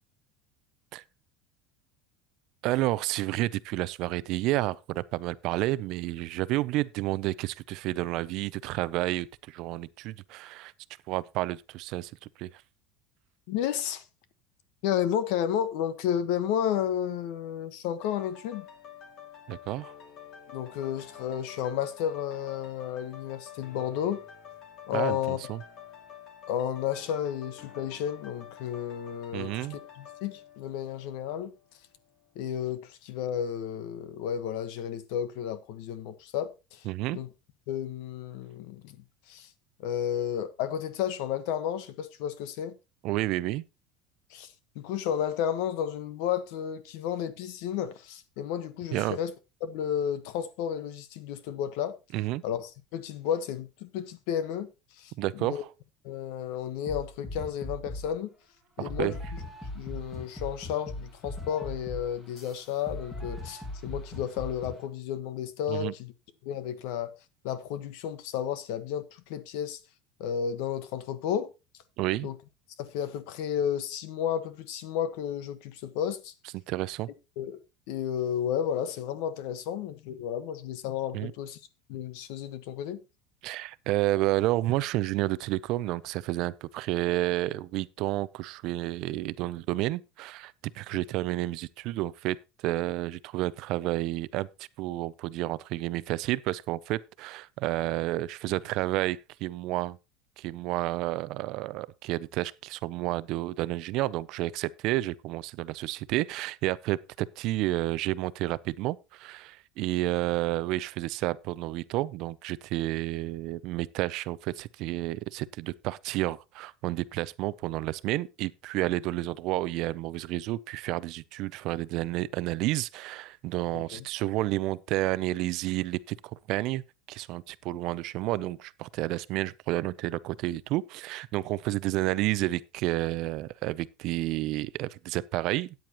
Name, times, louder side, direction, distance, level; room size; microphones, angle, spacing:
voice 1, 2.6-10.7 11.1-12.1 12.4-12.5 19.5-19.9 24.9-25.6 29.3-29.8 36.9-37.2 43.0-43.6 48.9-49.2 52.1-52.4 55.2-55.6 58.8-59.1 65.7-65.9 72.0-72.3 76.7-77.1 81.1-81.3 83.4-92.4 92.6-94.5 94.8-100.0 100.4-126.8 127.1-135.7, right 17 dB, 50° right, 0.5 m, -30 dB
voice 2, 13.5-14.0 14.8-18.7 20.5-24.2 24.9-25.4 26.5-31.5 32.3-36.8 37.1-37.3 37.7-39.0 39.3-39.5 39.8-42.7 44.3-49.3 49.6-52.0 52.4-54.7 55.0-55.6 56.0-58.3 58.8-59.2 59.7-66.1 66.4-67.1 67.4-69.8 70.2-71.5 72.2-72.4 72.8-76.3 77.4-77.6 77.9-81.6 81.9-83.0 123.7-124.0, left 9 dB, 65° left, 1.3 m, -32 dB
sound 1, 18.0-31.7 32.2-32.3, left 8 dB, 35° left, 2.5 m, -48 dB
sound 2, 56.9-58.2 58.9-64.8, left 1 dB, 10° left, 2.2 m, -39 dB
13.5 x 9.3 x 3.0 m
cardioid pair, 165°, 0 cm